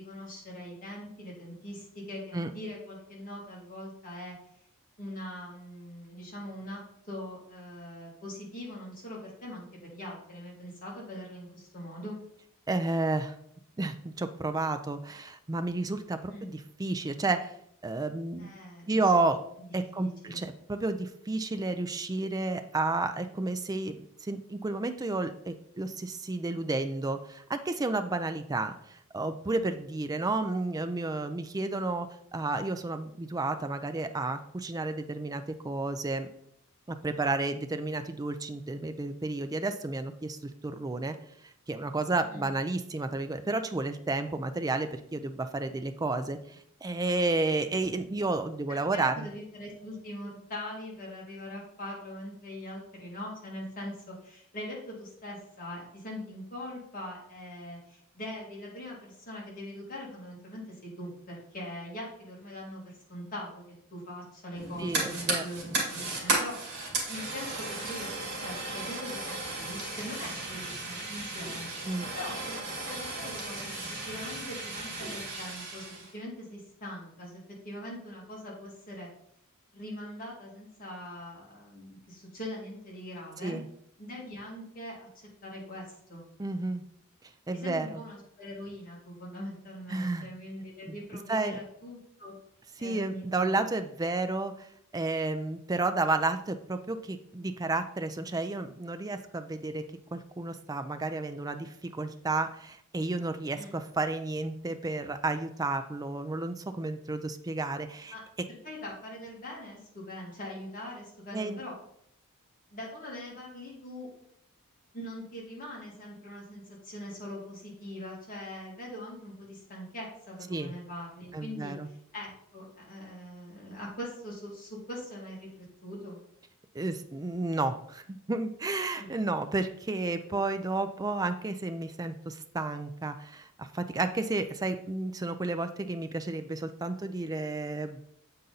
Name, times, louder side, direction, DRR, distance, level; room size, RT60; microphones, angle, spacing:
voice 1, 0.0-4.4 5.0-6.8 7.1-12.2 16.3-16.5 18.4-19.2 19.6-19.7 19.9-20.4 42.3-42.5 48.7-63.6 63.9-66.6 67.1-68.1 68.4-72.6 72.9-73.8 74.1-79.1 79.7-83.6 84.0-86.2 87.5-92.3 92.8-93.6 103.5-103.7 108.1-108.2 108.5-111.7 112.7-114.1 114.9-126.2 128.9-129.1, left 1 dB, 40° left, -4 dB, 2.3 m, -42 dB
voice 2, 12.7-13.4 13.8-17.6 17.8-18.5 18.9-19.4 19.7-36.3 36.9-41.2 41.4-49.3 64.8-65.4 71.8-72.1 83.4-83.6 86.4-86.8 87.5-88.0 89.9-90.3 90.9-91.0 91.3-91.6 92.8-108.5 111.3-111.6 120.5-120.7 121.3-121.9 126.7-138.0, right 2 dB, 15° right, 9 dB, 0.4 m, -31 dB
Fire, 64.6-76.1, right 2 dB, 50° right, 2.2 m, -35 dB
7.7 x 4.1 x 3.9 m, 0.70 s
head